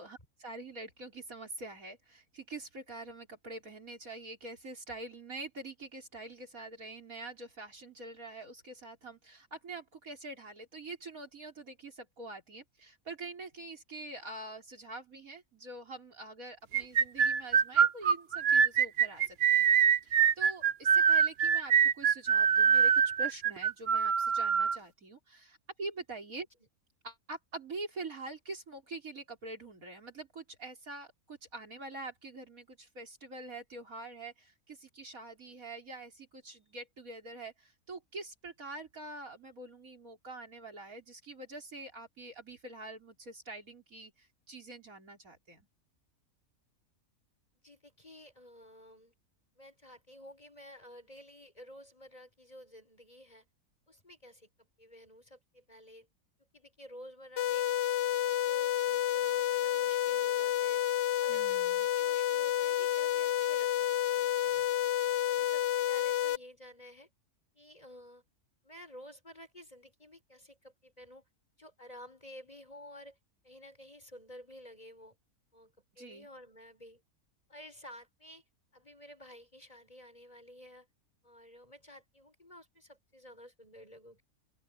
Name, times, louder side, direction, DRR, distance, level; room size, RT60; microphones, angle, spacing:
voice 1, 0.0-19.7 20.0-26.5 27.0-45.7 61.3-61.9 76.0-76.3, right 2 dB, 65° right, 4.6 m, -45 dB
sound 1, 16.7-24.8, right 7 dB, 50° right, 0.9 m, -24 dB
voice 2, 47.6-49.1 49.6-53.5 53.9-54.5 54.8-56.1 56.5-57.7 58.1-60.8 61.2-64.7 65.1-67.1 67.5-68.2 68.6-71.2 71.6-73.2 73.4-75.2 75.5-77.0 77.5-78.4 78.7-80.9 81.2-84.2, equal, 25° left, 7.1 m, -52 dB
sound 2, 57.4-66.4, left 12 dB, 60° left, 0.9 m, -30 dB
open air
omnidirectional pair, 1.6 m